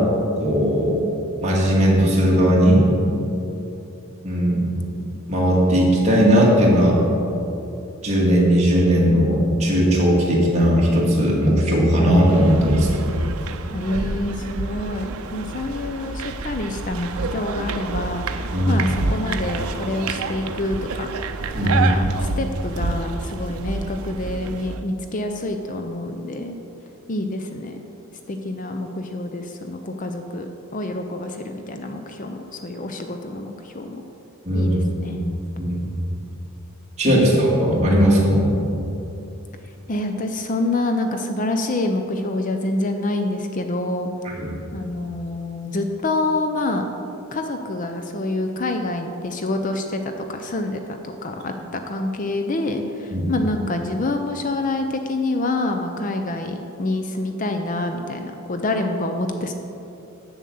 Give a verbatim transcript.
こう、マネジメントする側に、うん、回っていきたいなっていうのは、じゅうねん、にじゅうねんの中長期的な一つ目標かなと思ってます。えー、すごい。そういうしっかりした目標があれば、うん、まあそこまでこれをしていくとか、うん、ステップがすごい明確で 見, 見つけやすいと思うんで、いいですね。素敵な目標です。そのご家族を喜ばせるみたいな目標も、そういうお仕事の目標もいいですね。うんうん、千秋さんはありますか？えー、私そんななんか素晴らしい目標じゃ全然ないんですけど、あのー、ずっとまあ家族がそういう海外で仕事をしてたとか住んでたとかあった関係で、まあなんか自分も将来的にはまあ海外に住みたいなみたいな、こう誰もが思って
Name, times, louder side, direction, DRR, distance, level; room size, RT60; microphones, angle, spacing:
voice 1, 0.4-1.1 1.4-2.8 4.2-4.7 5.3-7.0 8.0-13.1 18.5-18.8 21.5-21.9 34.5-34.8 35.1-35.2 35.6-35.8 37.0-38.5 44.4-44.5 53.1-53.3, equal, 30° right, -5 dB, 2.3 m, -17 dB
sound 1, 12.3-24.8, right 3 dB, 85° right, 0.6 m, -29 dB
voice 2, 13.7-18.2 18.7-21.1 21.6-22.0 22.4-26.6 27.1-27.8 28.3-34.0 34.5-34.7 35.0-35.2 37.1-37.5 39.9-44.1 44.7-46.9 47.3-59.5, left 2 dB, 35° left, 5 dB, 0.5 m, -27 dB
8.0 x 7.4 x 7.0 m, 2.9 s
head